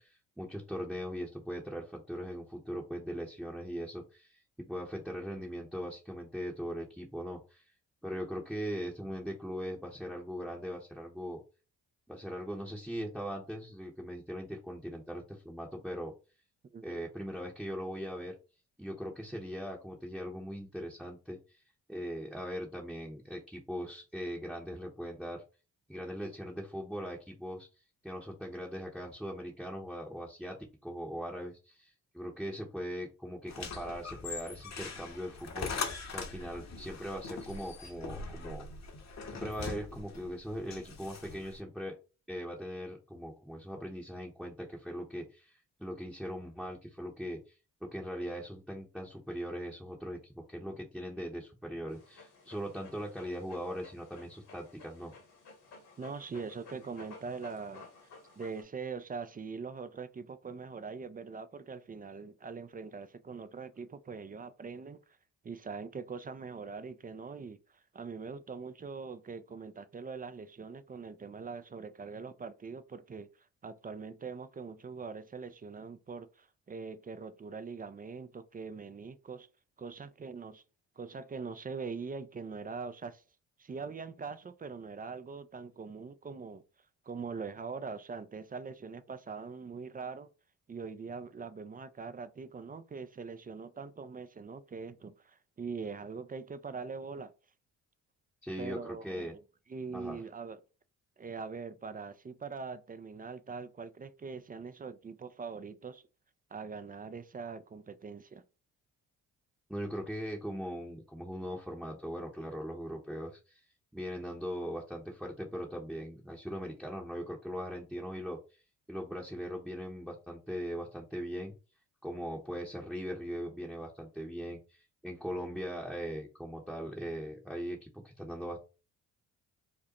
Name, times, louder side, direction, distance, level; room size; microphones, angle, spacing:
voice 1, 0.0-7.6 8.0-11.4 12.1-16.1 16.8-18.3 18.8-21.6 21.9-25.4 25.9-27.7 28.0-38.6 39.3-41.9 42.3-55.1 98.4-99.3 99.9-100.2 109.7-113.6 113.9-118.6 118.9-121.5 122.0-128.6, equal, ahead, 0.8 m, -40 dB
sound 1, 33.5-41.6, left 4 dB, 40° left, 1.0 m, -42 dB
Dog, 51.9-58.6, left 4 dB, 65° left, 1.6 m, -55 dB
voice 2, 56.0-57.9 58.4-65.0 65.4-73.3 73.6-79.5 79.8-80.6 81.0-83.2 83.6-86.6 87.1-90.3 90.7-97.3 98.6-99.3 99.7-100.6 101.2-106.0 106.5-108.4, right 5 dB, 20° right, 0.4 m, -42 dB
5.0 x 2.0 x 2.9 m
hypercardioid pair, 50°, 42 cm